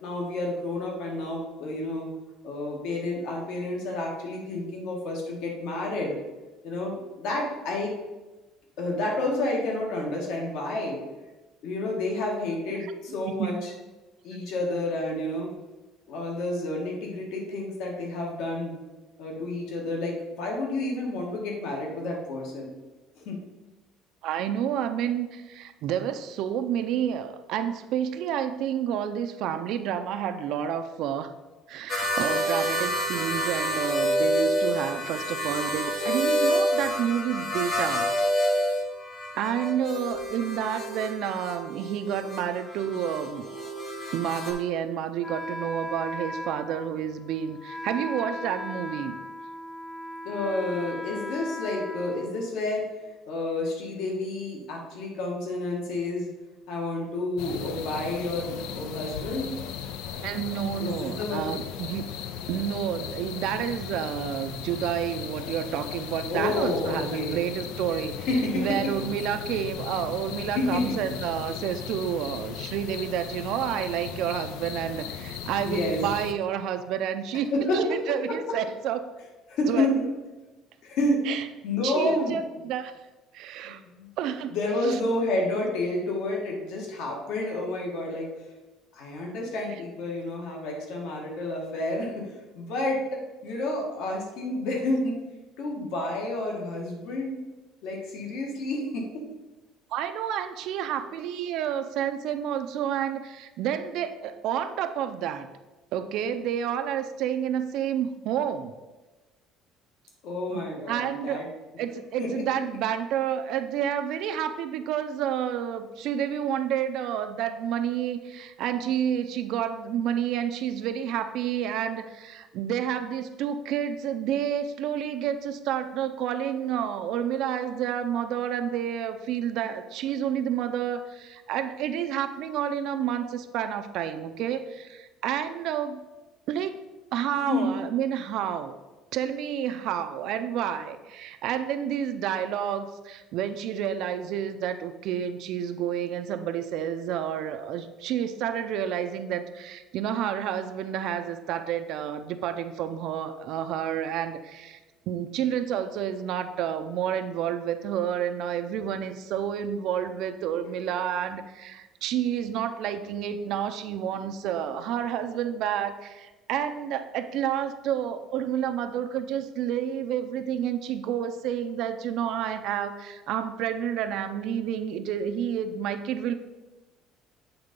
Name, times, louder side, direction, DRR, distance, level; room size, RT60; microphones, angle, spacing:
voice 1, 0.0-2.1 2.4-6.1 6.6-7.9 8.8-11.0 11.6-13.7 14.2-15.5 16.1-18.7 19.2-22.7 23.2-23.4 50.2-52.8 53.3-56.3 56.7-59.5 60.8-61.6 66.3-67.3 68.3-68.8 70.5-71.0 75.6-76.0 77.5-78.0 78.3-78.6 79.5-79.9 80.8-81.3 81.6-82.4 83.6-84.1 84.5-88.3 88.9-95.2 95.6-97.4 97.8-99.2 110.2-111.5 112.2-112.4 137.4-137.7, left 2 dB, 60° left, 0 dB, 1.6 m, -30 dB
voice 2, 24.2-31.3 31.7-38.6 39.3-43.5 44.1-49.2 60.2-62.0 62.5-68.3 68.5-79.1 79.7-79.9 81.3-81.4 81.8-82.9 83.3-83.8 84.2-84.5 84.9-85.0 99.9-105.5 105.9-108.7 110.5-111.4 111.8-136.0 136.5-136.8 137.1-138.8 139.1-154.8 155.1-176.3, right 9 dB, 55° right, 8 dB, 0.4 m, -30 dB
sound 1, 31.9-44.5, equal, 35° left, 1.4 m, -28 dB
Wind instrument woodwind instrument, 45.2-52.9, left 1 dB, 10° left, 0.3 m, -38 dB
sound 2, 57.4-76.3, left 8 dB, 90° left, 0.5 m, -37 dB
8.1 x 3.8 x 5.2 m, 1.2 s
cardioid pair, 175°, 0 cm